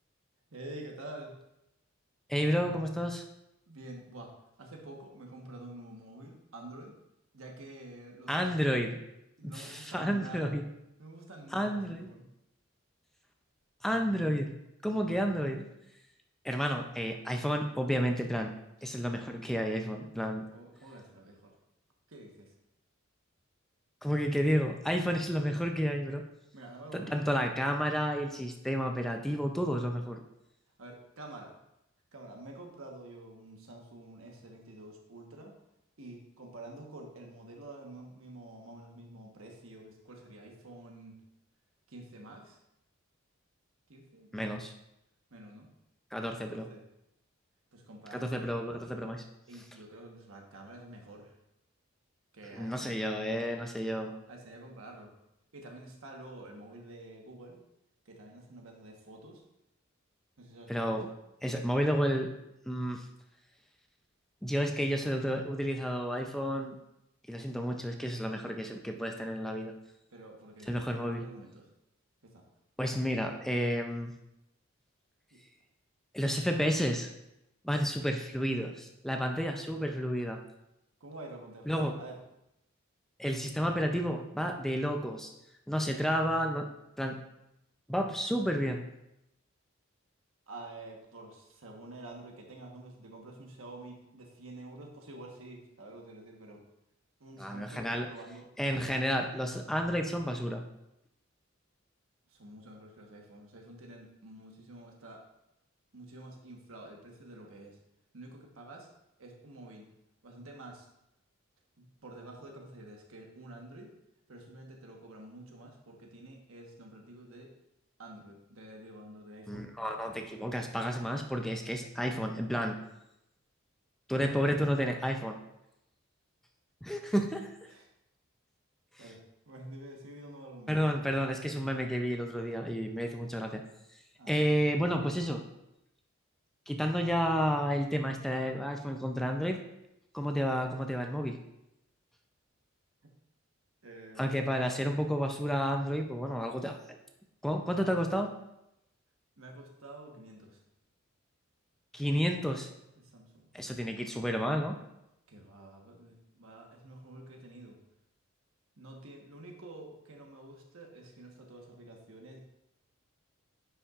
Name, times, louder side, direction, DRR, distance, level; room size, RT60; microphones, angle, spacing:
voice 1, 0.5-1.3 3.7-4.3 4.6-7.0 7.3-8.5 9.4-10.5 11.0-12.3 20.5-21.5 22.1-22.5 26.5-27.3 30.8-31.6 32.1-35.5 36.0-41.2 41.9-42.6 43.9-44.5 45.3-45.7 46.4-46.8 47.7-48.5 49.5-51.3 52.3-52.9 54.3-55.1 55.5-57.6 58.0-59.4 60.4-61.0 70.1-71.7 72.2-72.4 75.3-75.4 81.0-82.2 90.5-96.6 97.2-98.5 102.3-105.2 105.9-107.8 108.1-108.9 109.2-109.9 110.2-110.9 111.8-113.9 114.3-117.5 118.0-119.7 127.7-127.9 129.0-129.2 129.5-130.9 134.2-134.5 143.0-143.1 143.8-144.3 149.4-150.6 153.0-153.5 155.3-157.8 158.8-162.4, right 2 dB, 80° right, 1 dB, 1.3 m, -48 dB
voice 2, 2.3-3.3 8.3-9.0 9.4-10.6 11.5-12.1 13.8-14.5 14.8-15.7 16.4-18.5 18.8-20.4 24.0-26.2 26.9-30.2 44.3-44.7 46.1-46.7 48.1-49.2 52.5-54.1 60.7-61.1 61.4-62.3 62.7-63.1 64.4-66.8 67.3-69.7 70.7-71.3 72.8-74.1 76.1-77.1 77.6-80.4 81.7-82.0 83.2-85.3 85.7-86.7 87.0-87.2 87.9-88.8 97.4-98.1 98.6-100.6 119.5-122.8 124.1-125.4 126.8-127.5 130.7-133.6 134.3-135.4 136.7-139.6 140.1-141.4 144.2-146.8 147.4-148.3 151.9-152.7 153.5-154.8, equal, ahead, 3 dB, 0.4 m, -31 dB
9.8 x 5.6 x 2.5 m, 0.85 s
head